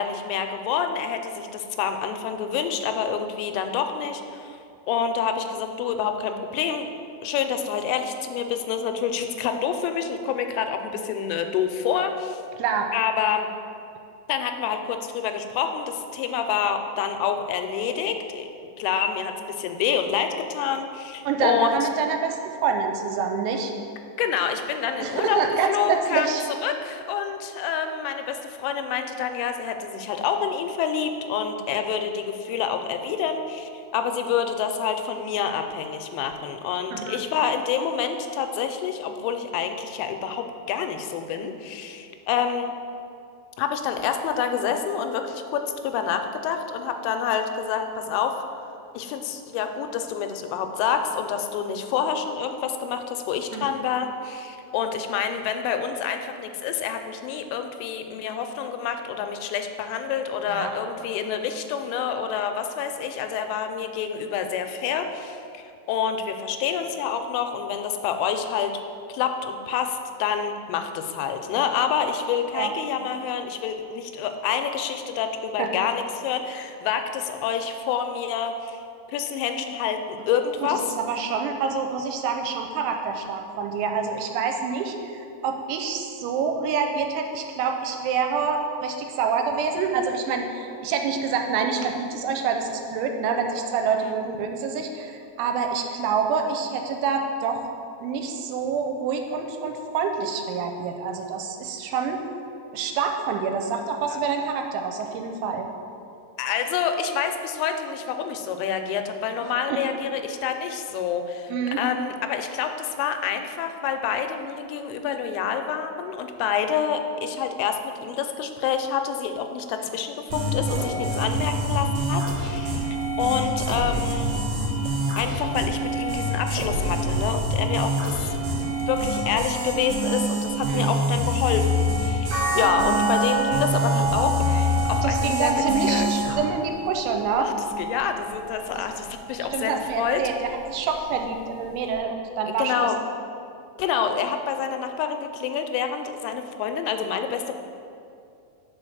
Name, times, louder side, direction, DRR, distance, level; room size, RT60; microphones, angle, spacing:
voice 1, 0.0-4.6 4.9-6.9 7.2-12.4 12.9-13.5 14.3-18.5 18.8-21.9 24.2-25.4 25.7-42.7 43.6-48.4 48.9-68.7 69.1-78.8 79.1-80.9 93.9-94.2 104.1-104.2 106.4-122.9 123.2-124.4 125.2-128.3 128.8-135.5 135.9-136.1 137.4-140.2 142.5-143.0 143.8-147.5, left 7 dB, 90° left, 7 dB, 3.0 m, -27 dB
voice 2, 12.6-12.9 21.3-23.7 25.0-26.4 36.9-37.2 53.5-53.7 60.5-60.8 72.5-72.7 75.6-75.7 80.6-97.7 98.0-102.2 102.7-105.7 109.7-109.8 111.5-111.8 130.7-130.9 135.0-137.5 138.7-138.8 139.5-142.9, right 5 dB, 85° right, 4 dB, 2.8 m, -27 dB
sound 1, 120.3-136.4, equal, 65° right, 2.0 m, -26 dB
sound 2, 132.3-138.6 139.2-140.5 141.9-142.0, right 2 dB, 50° right, 1.9 m, -29 dB
5.8 x 5.0 x 6.2 m, 2.6 s
omnidirectional pair, 5.5 m